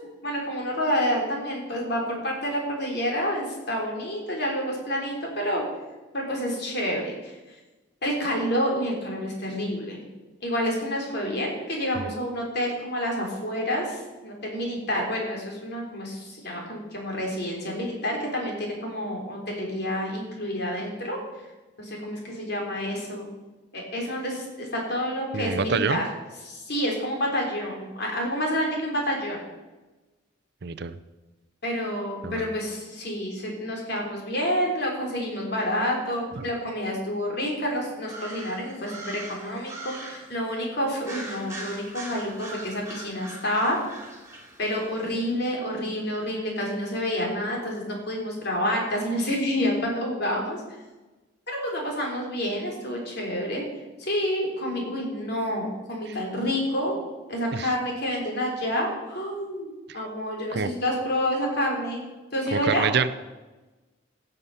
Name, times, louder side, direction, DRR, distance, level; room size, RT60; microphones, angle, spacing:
voice 1, 0.2-5.6 6.1-7.4 8.0-10.0 10.4-21.2 21.8-23.3 23.7-26.1 26.4-29.4 31.6-43.8 44.6-50.6 51.5-53.6 54.0-56.9 57.3-62.0 62.3-62.9, equal, 55° left, 0 dB, 3.6 m, -28 dB
voice 2, 25.3-26.0 30.6-30.9 32.2-32.5 36.4-36.5 56.1-56.2 57.5-57.7 59.9-60.0 60.5-60.7 62.5-63.1, right 5 dB, 55° right, 12 dB, 0.6 m, -26 dB
sound 1, 38.0-40.3 41.0-45.0, right 1 dB, 15° right, 2.7 m, -41 dB
16.5 x 6.8 x 5.6 m, 1.1 s
head